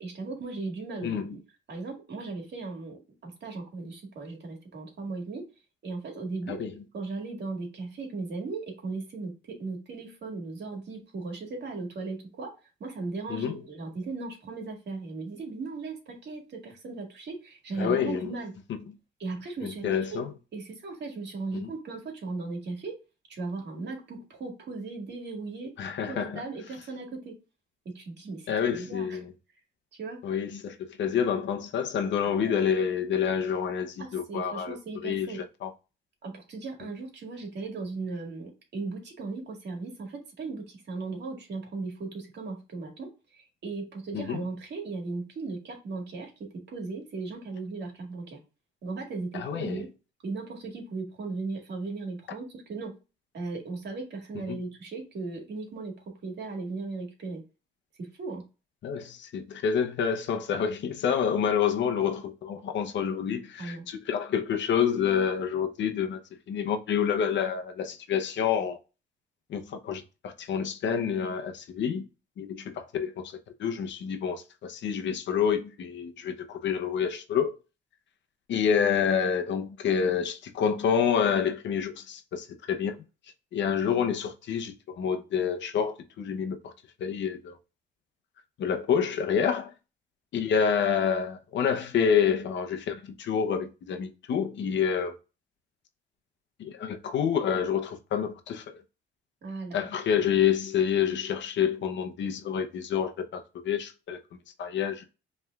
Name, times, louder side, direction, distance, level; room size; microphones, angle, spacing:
voice 1, 0.0-1.4 1.7-5.4 5.8-6.7 6.9-12.5 12.8-18.5 19.2-20.2 20.5-22.9 23.3-25.7 26.1-27.4 27.9-29.2 29.9-30.2 32.2-32.6 34.0-35.4 36.2-48.4 48.8-49.9 50.2-52.9 53.3-55.9 56.2-57.4 58.0-58.4 63.6-63.9 99.4-99.9, right 3 dB, 60° right, 2.0 m, -37 dB
voice 2, 1.0-1.3 6.5-6.7 13.3-13.6 17.8-18.3 19.6-20.3 21.5-21.7 25.8-26.4 28.5-29.3 30.2-34.8 35.0-35.3 35.6-35.7 44.1-44.4 49.3-49.8 54.5-54.6 58.8-66.2 66.5-68.8 69.5-72.0 72.4-77.5 78.5-83.0 83.5-86.7 87.0-87.6 88.6-89.7 90.3-95.1 96.6-98.6 99.7-104.2 104.6-105.0, left 7 dB, 65° left, 0.8 m, -28 dB
5.6 x 3.4 x 2.4 m
cardioid pair, 90°, 20 cm